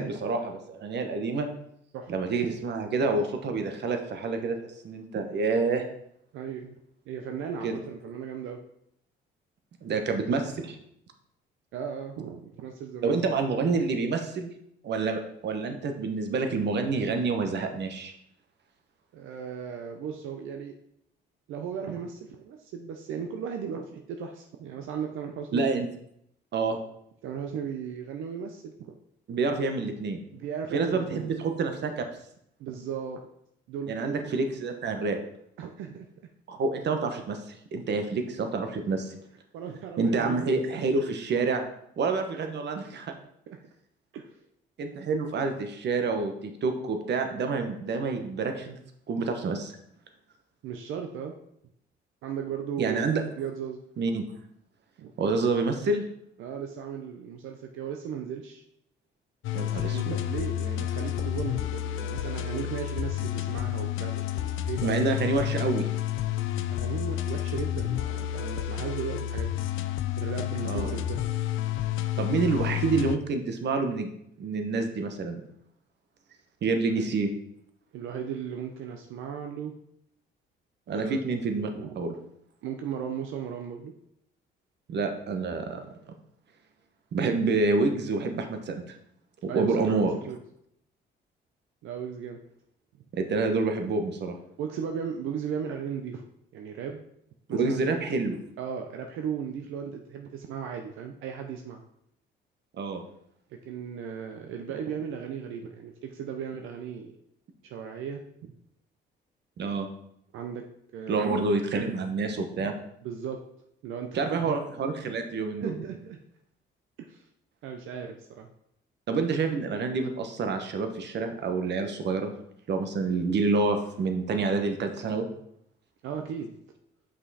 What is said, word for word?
بصراحة، بس أغانيها القديمة تحفة. لمّا تيجي تسمعها كده وصوتها بيدخّلك في حالة كده تحس إن أنت ياه! أيوه، هي فنانة عامةً، كده. فنانة جامدة أوي. ده كانت بتمثّل. آه، آه، بتمثّل طب زمان. أنت مع المغني اللي بيمثّل والّا والّا أنت بالنسبة لك المغني يغني وما يزهقناش؟ آآ بُص، هو يعني لو هو بيعرف يمثّل فيمثّل، بس يعني كل واحد يبقى في حتته أحسن، يعني مثلًا عندك تامر حسني، لأ أنت آه، تامر حسني بيغني ويمثّل، بيعرف يعمل الاتنين. بيعرف في ناس يعمل بقى الاتنين. بتحب تحط نفسها كبس، بالضبط، دول يعني عندك دول فليكس ده بتاع الراب، هو أنت ما بتعرفش تمثّل، أنت يا فليكس يا ما بتعرفش تمثّل، ولا بيعرف أنت يا عم يغني. ح حلو في الشارع ولا بيعرف يغني ولا عندك حق، أنت حلو في قعدة الشارع والتيك توك وبتاع، ده ما ي ده ما يجبركش أنت تكون بتعرف تمثّل. مش شرط آه، عندك برضه يعني عندك رياض زوزو. مين؟ هو زازا ده بيمثّل؟ آه، لسه عامل مسلسل كده، هو لسه ما نزلش. يا نهار بس أسود! ليه يعني خليك تقول مثلًا أغانيك ماشي في ناس بتسمعها وبتاع، ليه مع بقى؟ إنها أغانيه وحشة أوي. أغانيه وحشة جدًا، ما باسمعهاش دلوقتي الحاجات دي، الراب آه. المصري وكده. طب مين الوحيد اللي ممكن تسمع له من الج من الناس دي مثلًا غير ليجاسي؟ الوحيد اللي ممكن أسمع له أنا في اتنين في دماغي هاقولهم. ممكن مروان موسى ومروان بابلو. لأ أنا باحب ويجز وباحب أحمد سانتا أيوه وأبو الصراحة، نسيت الأنوار، ويجز. لأ ويجز جامد. التلاتة دول باحبهم بصراحة. ويجز بقى بيعمل ويجز بيعمل أغاني نضيفة، يعني راب ويجز مثلًا. راب حلو. آه، راب حلو ونضيف، اللي هو أنت تحب تسمعه عادي، فاهم؟ أي حد يسمعه. آه. لكن آه، الباقي بيعمل أغاني غريبة، يعني فليكس ده بيعمل أغاني شوارعية. آه. عندك اللي هو آه، برضه يتخانق مع الناس وبتاع. بالضبط، اللي هو أنت مش عارف إيه حوار حوار الخناقات اليومين دول. أنا مش عارف الصراحة. طب أنت شايف إن الأغاني دي بتأثّر على الشباب في الشارع أو العيال الصغيرة، اللي هو مثلًا الجيل اللي هو ف من تانية إعدادي لتالتة ثانوي؟ آه أكيد،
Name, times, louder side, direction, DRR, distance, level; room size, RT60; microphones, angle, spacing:
voice 1, 0.0-1.5 2.1-4.6 4.8-5.8 7.6-7.7 9.8-10.8 13.0-14.5 14.8-18.1 25.5-25.9 26.5-26.8 29.3-30.2 30.7-32.1 33.9-35.2 36.5-39.2 40.0-41.6 42.0-43.1 44.8-48.8 49.1-49.7 52.8-53.2 54.0-54.2 55.2-56.0 59.5-60.1 64.8-65.9 70.6-70.9 72.2-74.1 74.4-75.4 76.6-77.3 80.9-81.7 82.0-82.1 84.9-85.8 87.1-88.8 89.5-90.1 93.1-94.4 97.5-98.4 102.8-103.0 109.6-109.9 111.1-112.7 114.1-115.7 119.1-122.3 122.7-125.3, right 4 dB, 60° right, 6 dB, 1.1 m, -28 dB
voice 2, 6.3-6.7 7.1-8.6 9.9-10.0 11.7-13.3 19.1-20.7 21.5-25.6 27.2-28.9 30.3-31.3 32.6-33.2 33.7-34.3 35.6-36.1 39.5-40.8 43.5-43.6 44.1-44.4 50.6-51.3 52.2-53.0 53.4-53.8 55.0-55.1 56.4-58.6 59.6-64.9 66.7-69.6 70.2-71.2 73.0-73.1 76.8-77.1 77.9-79.7 80.9-81.2 81.7-82.0 82.6-83.9 89.5-90.4 91.8-92.4 94.6-96.2 96.5-97.0 97.5-97.8 98.6-101.8 103.5-107.2 107.6-108.5 110.3-110.7 110.9-111.5 113.0-113.4 113.8-114.6 115.6-116.2 117.1-117.2 117.6-118.5 126.0-126.5, right 7 dB, 85° right, 4 dB, 0.7 m, -36 dB
sound 1, 59.4-73.2, left 12 dB, 80° left, 0.5 m, -30 dB
5.7 x 5.4 x 4.1 m, 0.73 s
cardioid pair, 90°, 20 cm